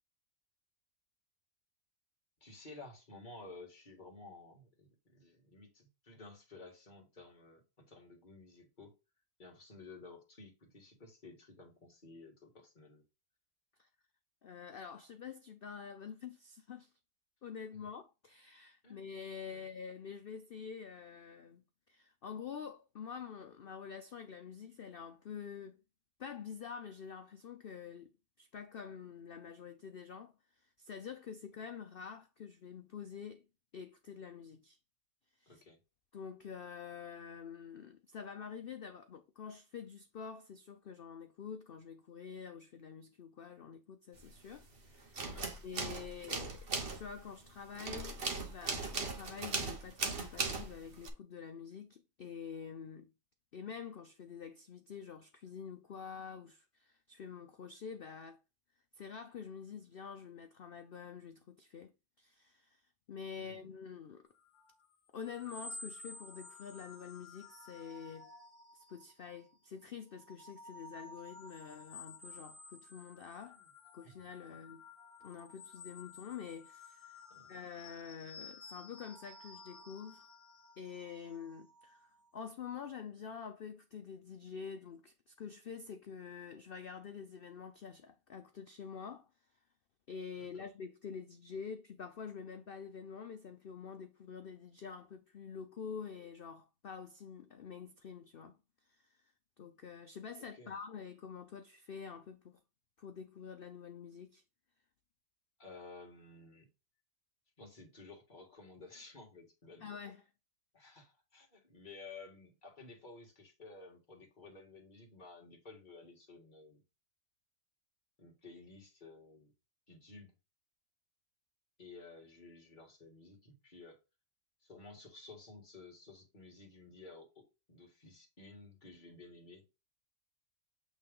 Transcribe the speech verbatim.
Tu sais, là, en ce moment, euh, je suis vraiment, en- j'ai limite plus d'inspiration en termes, euh, en termes de goûts musicaux. J'ai l'impression déjà d'avoir tout écouté. Je sais pas s'il y a des trucs à me conseiller, euh, toi, personnellement. Euh, alors, je sais pas si tu parles à la bonne personne, honnêtement, Ouais. mais, mais je vais essayer. euh. En gros, moi, mon, ma relation avec la musique, ça, elle est un peu, pas bizarre, mais j'ai l'impression que je suis pas comme la majorité des gens. C'est-à-dire que c'est quand même rare que je vais me poser et écouter de la musique. Ok. Donc, euh, ça va m'arriver d'avoir... Bon, quand je fais du sport, c'est sûr que j'en écoute. Quand je vais courir ou je fais de la muscu ou quoi, j'en écoute, ça c'est sûr. Et tu vois, quand je travaille, bah, quand je travaille, je suis pas très compatible avec l'écoute de la musique. Et, et même quand je fais des activités, genre je cuisine ou quoi, ou je, je fais mon crochet, bah, c'est rare que je me dise, viens, je vais mettre un album, je vais trop kiffer. Mais Hmm. hum, honnêtement, ce que je fais pour découvrir de la nouvelle musique, c'est Spotify. C'est triste parce que je sais que c'est des algorithmes euh, un peu genre que tout le monde a, qu'au final, euh, on est un peu tous des moutons, mais euh, c'est un peu comme ça que je découvre. Et euh, en ce moment, j'aime bien un peu écouter des D J. Donc, ce que je fais, c'est que je vais regarder les événements qui y a à côté de chez moi. Et là, je D'accord. vais écouter les D J. Puis parfois, je vais même pas à l'événement, mais ça me fait au moins découvrir des D J un peu plus locaux et genre pas aussi mainstream, tu vois. Donc, euh, je sais pas si ça te Ok. parle et comment toi tu fais un peu pour, pour découvrir de la nouvelle musique. Euh, je pense que c'est toujours par recommandation, en fait, Ah finalement. ouais. Mais euh, après, des fois, oui, ce que je fais euh, pour découvrir de la nouvelle musique, bah, des fois, je veux aller sur une, une playlist euh, YouTube et euh, je vais, je vais lancer la musique. Et puis, euh, sûrement sur soixante euh, soixante musiques, je me dis euh, oh, d'office une que je vais bien aimer.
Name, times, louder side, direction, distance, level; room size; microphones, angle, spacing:
voice 1, 2.4-8.9 9.4-13.0 17.7-17.8 18.8-19.1 19.5-19.7 35.5-35.8 45.3-45.5 63.3-63.8 73.5-73.7 74.0-74.6 77.3-77.5 90.4-90.7 100.4-100.8 105.6-106.7 107.6-110.0 110.7-116.8 118.2-119.5 119.9-120.3 121.8-124.0 124.6-129.6, left 3 dB, 30° left, 1.9 m, -54 dB
voice 2, 14.4-16.9 17.4-21.6 21.9-25.8 26.2-28.1 28.4-30.3 30.8-33.5 33.7-34.8 35.4-35.6 36.1-45.2 45.6-46.7 46.9-48.2 48.5-53.1 53.5-58.4 58.9-61.9 62.2-62.8 63.1-64.3 65.1-68.3 68.7-73.6 73.9-74.8 75.2-77.2 77.5-80.2 80.8-89.3 90.1-98.6 98.9-99.1 99.6-102.6 103.0-104.4 109.8-110.2 110.8-110.9, left 6 dB, 80° left, 0.5 m, -47 dB
sound 1, 44.2-44.8 45.0-51.1, right 4 dB, 40° right, 1.1 m, -38 dB
sound 2, 64.3-69.6 70.0-82.3, left 2 dB, 45° left, 2.0 m, -53 dB
8.2 x 3.3 x 3.7 m
omnidirectional pair, 1.7 m